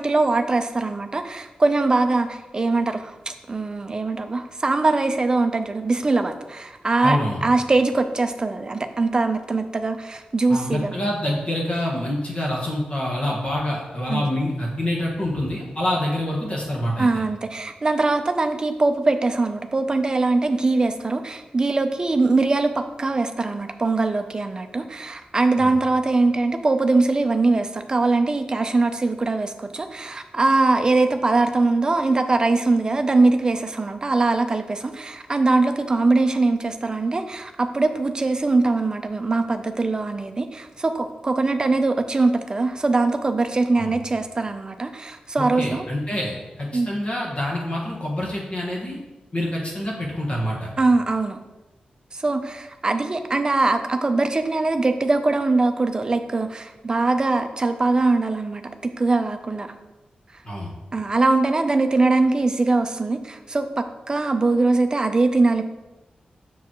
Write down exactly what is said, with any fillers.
వాటిలో వాటర్ వేస్తారనమాట. కొంచెం బాగా ఏమంటారు ఏమంటారు సాంబార్ రైస్ ఏదో ఉంటుంది చూడు, బిస్మిల్లాబాద్, ఆ ఆ స్టేజ్కి వచ్చేస్తుంది అది. అంటే అంత మెత్త మెత్తగా జ్యూసీగా దగ్గరగా మంచిగా రసంతో అలా బాగా అలా తినేటట్టు ఉంటుంది. అలా దగ్గర వరకు తెస్తారన్నమాట. అంతే. దాని తర్వాత దానికి పోపు పెట్టేస్తాం అనమాట. పోపు అంటే ఎలా అంటే గీ వేస్తారు, గీలోకి మిరియాలు పక్కా వేస్తారనమాట పొంగల్లోకి అన్నట్టు. అండ్ దాని తర్వాత ఏంటంటే పోపు దినుసులు ఇవన్నీ వేస్తారు. కావాలంటే ఈ క్యాషూ నట్స్ ఇవి కూడా వేసుకోవచ్చు. ఏదైతే పదార్థం ఉందో ఇందాక రైస్ ఉంది కదా దాని మీదకి వేసేస్తాం అనమాట. అలా అలా కలిపేస్తాం. అండ్ దాంట్లోకి కాంబినేషన్ ఏం చేస్తారంటే అప్పుడే పూజ చేసి ఉంటాం అనమాట మా పద్ధతుల్లో అనేది. సో కోకోనట్ అనేది వచ్చి ఉంటుంది కదా, సో దాంతో కొబ్బరి చట్నీ అనేది చేస్తారనమాట. సో ఆ రోజు అంటే ఖచ్చితంగా దానికి మాత్రం కొబ్బరి చట్నీ అనేది మీరు ఖచ్చితంగా పెట్టుకుంటారన్నమాట. అవును. సో అది అండ్ ఆ కొబ్బరి చట్నీ అనేది గట్టిగా కూడా ఉండకూడదు, లైక్ బాగా చల్పాగా ఉండాలన్నమాట, తిక్కుగా కాకుండా. అలా ఉంటేనే దాన్ని తినడానికి ఈజీగా వస్తుంది. సో పక్కా భోగి రోజు అయితే అదే తినాలి.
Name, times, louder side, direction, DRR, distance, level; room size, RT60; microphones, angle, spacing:
voice 1, 0.0-10.9 14.1-14.3 17.0-45.9 46.7-46.9 50.8-51.4 52.1-59.7 60.9-65.6, right 3 dB, 25° right, 7 dB, 0.5 m, -22 dB
voice 2, 7.0-7.4 10.5-17.1 25.6-25.7 43.8-43.9 45.3-49.0 49.3-50.7 60.4-60.7, left 1 dB, 40° left, -3 dB, 1.4 m, -26 dB
7.1 x 6.2 x 3.0 m, 1.1 s
wide cardioid pair, 160°, 3 cm